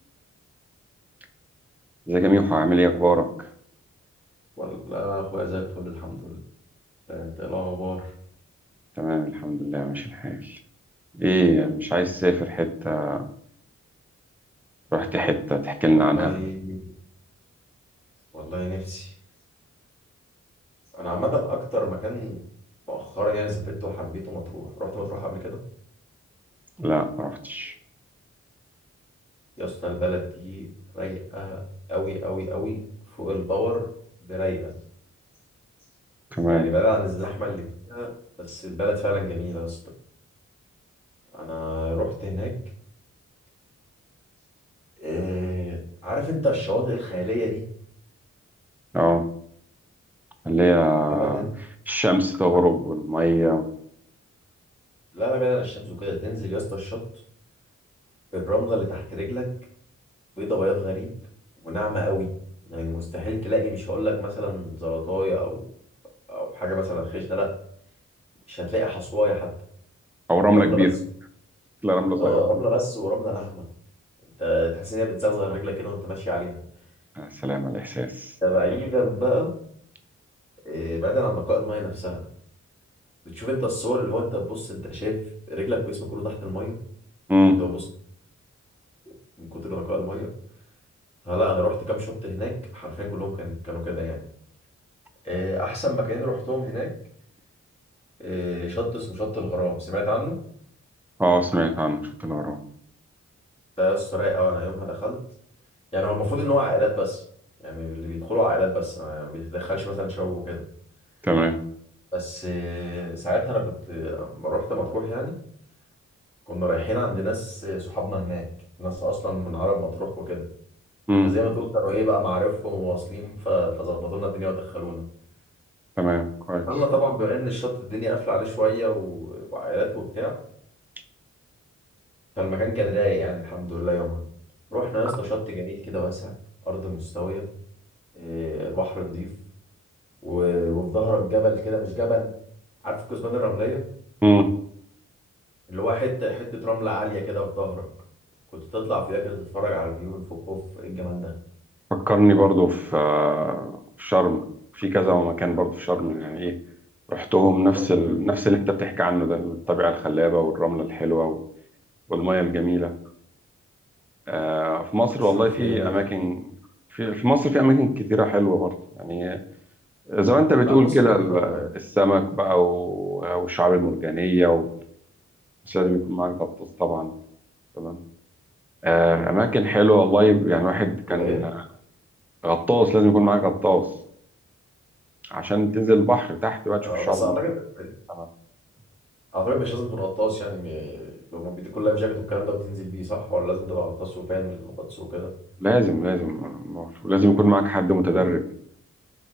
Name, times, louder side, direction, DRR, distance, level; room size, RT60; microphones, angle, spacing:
voice 1, 2.1-3.3 9.0-10.6 11.1-13.2 14.9-16.4 26.8-27.7 36.3-36.7 48.9-49.3 50.4-51.4 51.9-53.7 70.3-70.9 71.8-72.4 77.2-78.3 87.3-87.6 101.2-102.6 111.2-111.6 121.1-121.3 126.0-126.7 144.2-144.5 151.9-154.5 154.7-156.6 157.1-161.4 162.1-162.9 164.3-166.5 166.9-169.4 170.1-171.7 172.0-174.7 175.7-176.5 176.8-177.1 177.7-178.0 178.8-181.5 182.4-183.9 185.2-187.3 188.1-188.3 195.6-198.5, equal, 5° right, 6 dB, 0.8 m, -21 dB
voice 2, 4.6-6.4 7.1-8.1 15.9-16.9 18.3-19.1 20.9-22.4 22.9-25.6 29.6-30.7 30.9-31.6 31.9-32.8 33.1-33.9 34.3-34.7 36.5-38.1 38.4-39.8 41.3-42.5 45.0-47.6 51.1-51.5 55.1-57.0 58.3-59.5 60.4-61.1 61.6-62.3 62.7-65.6 66.3-67.5 68.5-69.5 70.5-70.9 72.2-73.7 74.4-76.6 78.4-79.5 80.7-82.2 83.3-85.2 85.5-86.8 87.4-87.8 89.4-90.3 91.3-94.2 95.2-96.9 98.2-100.4 103.8-105.2 105.9-107.2 107.6-110.6 112.1-115.3 116.5-118.5 118.8-120.4 121.2-125.0 126.7-130.3 132.4-134.2 134.7-136.3 136.6-137.4 138.1-139.3 140.2-142.3 142.8-143.8 145.7-147.8 148.7-151.3 158.1-158.2 165.2-166.3 170.7-171.6 181.1-181.4 186.8-187.9 189.3-195.3, equal, 20° left, -6 dB, 2.0 m, -27 dB
4.1 x 3.2 x 4.0 m, 0.63 s
cardioid pair, 40°, 30 cm